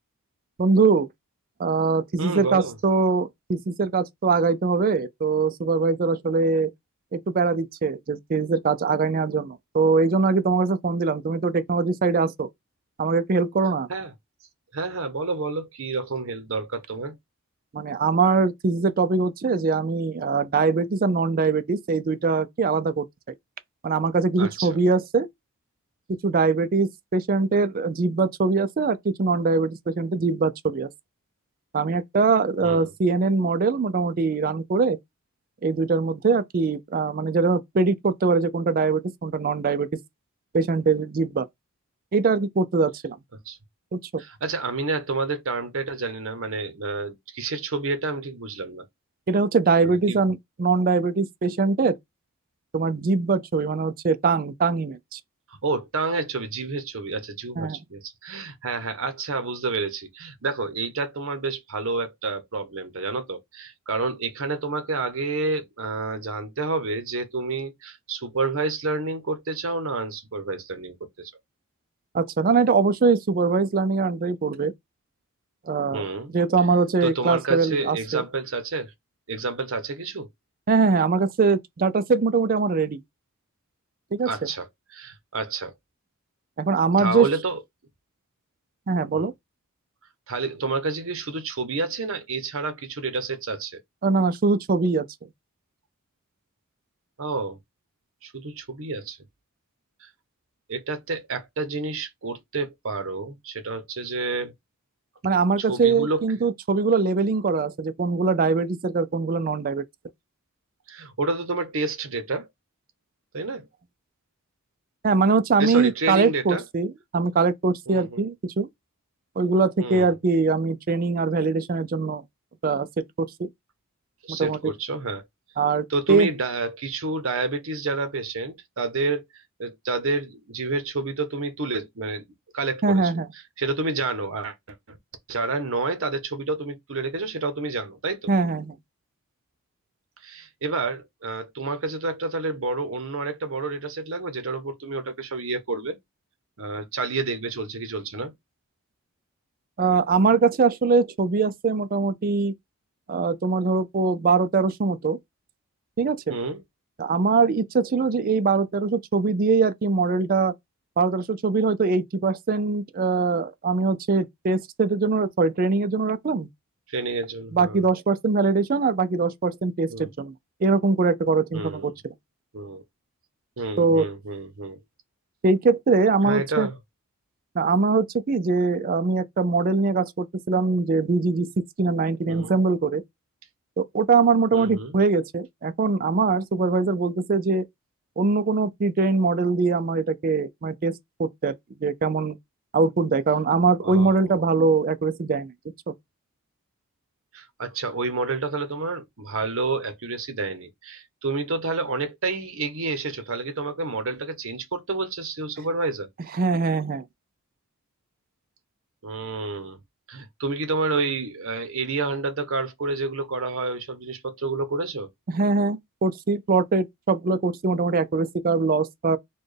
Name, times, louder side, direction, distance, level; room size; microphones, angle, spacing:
voice 1, 0.6-1.1 1.6-6.7 7.1-12.5 13.0-13.9 17.7-23.3 23.8-25.3 26.2-30.9 31.7-35.0 35.6-39.9 40.5-41.4 42.1-43.2 43.9-44.2 49.3-52.0 52.7-55.2 57.6-57.8 72.1-74.7 75.7-76.0 76.3-78.2 80.7-83.0 84.1-84.3 86.6-87.3 88.9-89.3 94.0-95.0 105.2-109.8 115.0-118.7 119.4-122.2 122.6-122.9 123.2-123.5 124.3-124.7 125.6-126.3 132.8-133.3 138.3-138.7 149.8-152.5 153.1-155.2 156.0-156.3 157.0-160.5 161.0-166.5 167.5-170.3 170.6-171.9 173.8-174.1 175.4-176.7 177.6-181.5 181.8-183.0 183.8-187.6 188.2-191.5 191.8-192.4 192.7-195.5 195.9-196.0 206.4-207.0 215.3-219.2, right 4 dB, 40° right, 0.4 m, -22 dB
voice 2, 2.2-2.7 13.9-14.1 14.7-17.1 24.4-24.7 32.6-32.9 43.5-43.6 44.2-48.8 49.8-50.2 55.5-71.3 75.9-76.3 77.0-78.9 79.3-80.3 84.2-84.7 84.9-85.7 87.0-87.6 89.1-89.3 90.3-93.8 97.2-97.6 98.2-99.2 100.0-100.1 100.7-104.5 105.6-106.2 110.9-112.5 113.3-113.7 115.6-116.6 117.9-118.2 119.8-120.2 124.2-125.3 125.9-129.2 129.6-132.2 132.5-133.1 133.6-134.5 134.9-135.0 135.3-138.3 140.2-146.0 146.6-148.3 156.3-156.6 166.9-167.8 169.9-170.1 171.5-171.9 172.5-172.8 173.6-174.8 176.2-176.7 182.3-182.5 184.5-185.0 193.8-194.5 197.3-206.1 209.0-209.8 210.1-215.1, right 3 dB, 65° right, 0.9 m, -29 dB
4.2 x 2.3 x 3.2 m
head